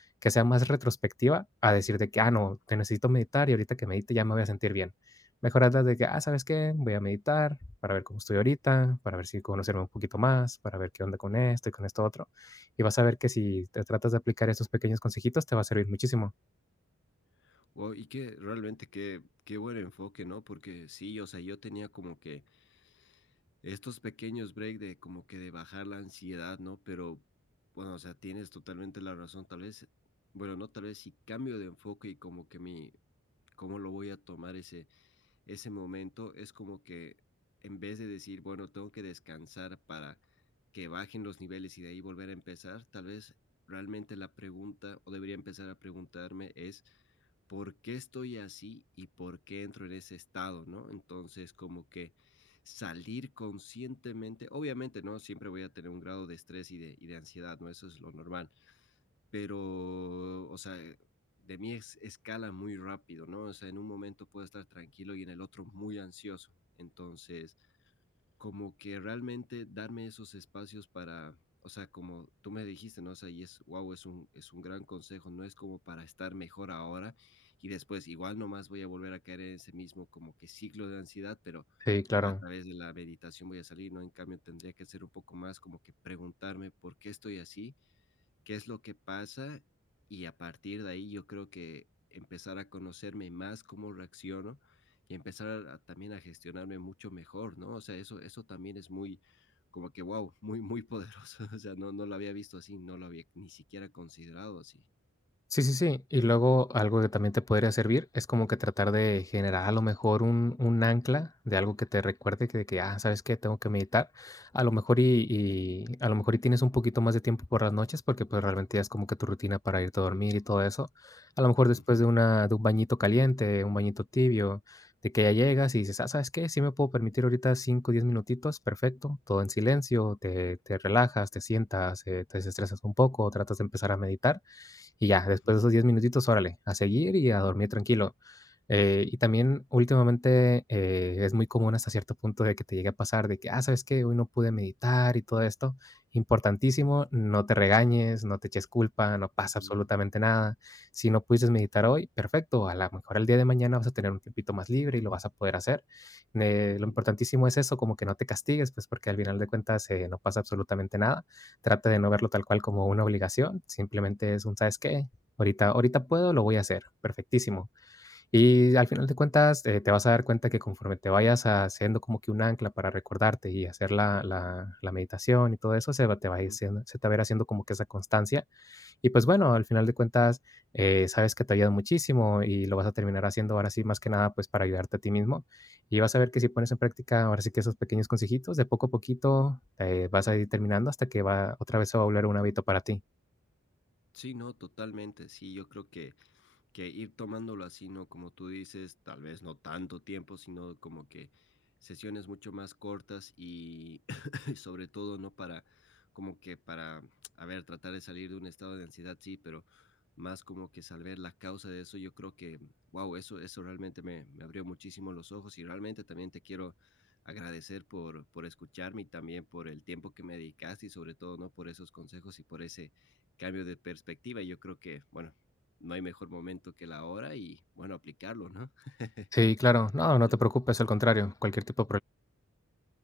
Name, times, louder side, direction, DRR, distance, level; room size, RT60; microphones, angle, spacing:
voice 1, 0.2-4.9 5.4-7.6 7.8-16.3 81.9-82.4 105.5-138.4 138.7-165.1 165.4-180.4 180.7-193.0 229.3-232.0, left 2 dB, 15° left, 0.5 m, -27 dB
voice 2, 17.5-23.3 23.6-27.2 27.7-29.9 30.3-32.9 33.6-35.1 35.5-37.2 37.6-40.2 40.7-43.3 43.7-47.0 47.5-58.8 59.3-61.0 61.4-66.5 66.8-67.5 68.4-71.4 71.6-81.6 82.2-85.8 86.0-87.7 88.5-89.6 90.1-91.8 92.1-94.8 95.1-99.4 99.7-104.8 115.5-115.6 135.5-135.6 146.8-146.9 149.6-149.9 156.7-157.0 176.4-176.6 194.1-201.5 201.8-207.1 207.4-209.9 210.2-216.7 217.3-223.1 223.4-225.3 225.8-229.3 230.0-230.4, left 3 dB, 55° left, 0.8 m, -43 dB
open air
head